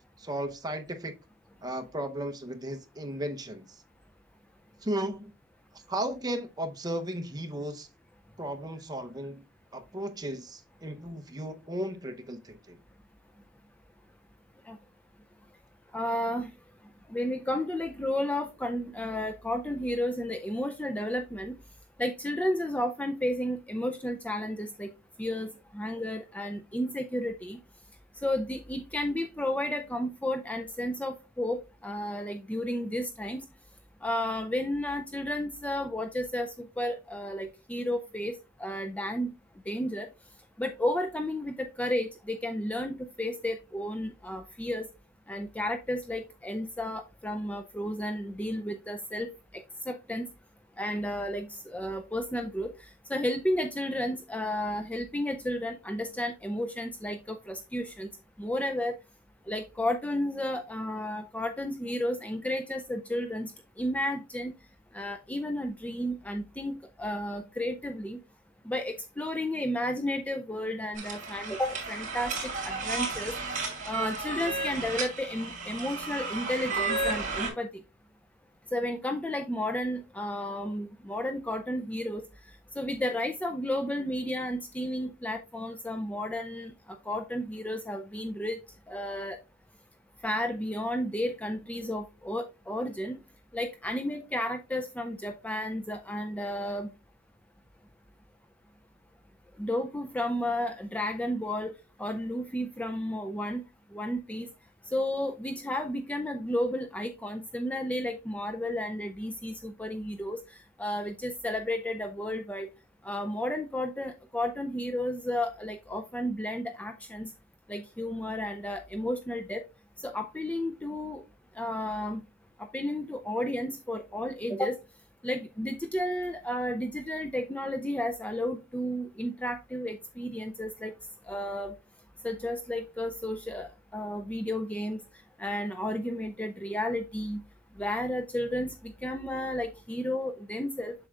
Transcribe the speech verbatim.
solve scientific uh, problems with his inventions. So, how can observing heroes' problem solving approaches improve your own critical thinking? Yeah. Uh, when we come to like role of con- uh, cartoon heroes in the emotional development, like children is often facing emotional challenges like fears, anger, and insecurity. So the, it can be provide a comfort and sense of hope uh, like during these times uh, when uh, children's uh, watches a super uh, like hero face uh, dan- danger, but overcoming with the courage they can learn to face their own uh, fears. And characters like Elsa from uh, Frozen deal with the self acceptance and uh, like s- uh, personal growth. So helping a children's uh, helping a children understand emotions like uh, frustrations. Moreover, like cartoons uh, uh, cartoons heroes encourages the children to imagine uh, even a dream and think uh, creatively. By exploring an imaginative world and uh, fan- fantastic adventures, uh, children can develop a em- emotional intelligence and empathy. So when come to like modern um, modern cartoon heroes, so with the rise of global media and streaming platforms, some modern uh, cartoon heroes have been rich uh, far beyond their countries of or- origin. Like anime characters from Japan's and uh, Doku from uh, Dragon Ball or Luffy from uh, One One Piece, so which have become a global icon. Similarly, like Marvel and uh, D C superheroes, uh, which is celebrated uh, worldwide. Uh, modern cartoon, cartoon heroes uh, like often blend actions like humor and uh, emotional depth, so appealing to um, appealing to audience for all ages. Like digital uh, digital technology has allowed to interactive experiences like uh, such as like uh, social uh, video games and augmented reality, where uh, children become uh, like hero themselves.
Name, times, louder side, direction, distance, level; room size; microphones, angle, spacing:
voice 1, 0.2-1.1 1.6-3.8 4.8-5.3 5.9-7.9 8.4-9.4 9.7-12.8, right 1 dB, 20° right, 0.8 m, -35 dB
voice 2, 15.9-16.5 17.1-21.6 22.0-24.9 25.2-27.6 28.2-33.4 34.0-38.3 38.6-39.3 39.7-40.1 40.6-44.9 45.3-49.3 49.5-50.2 50.8-52.7 53.1-58.1 58.4-58.9 59.5-63.5 63.8-64.5 64.9-68.2 68.7-73.3 73.8-77.7 78.7-82.2 82.8-86.7 87.1-88.6 88.9-89.4 90.2-93.2 93.5-96.9 99.6-101.7 102.0-103.6 103.9-104.5 104.9-110.4 110.8-112.7 113.0-117.3 117.7-119.6 120.0-121.2 121.6-122.2 122.6-124.8 125.2-130.9 131.3-131.7 132.2-135.0 135.4-137.4 137.8-140.9, left 1 dB, 5° left, 0.4 m, -32 dB
sound 1, 71.0-77.5, right 3 dB, 40° right, 3.1 m, -33 dB
7.8 x 6.2 x 2.4 m
head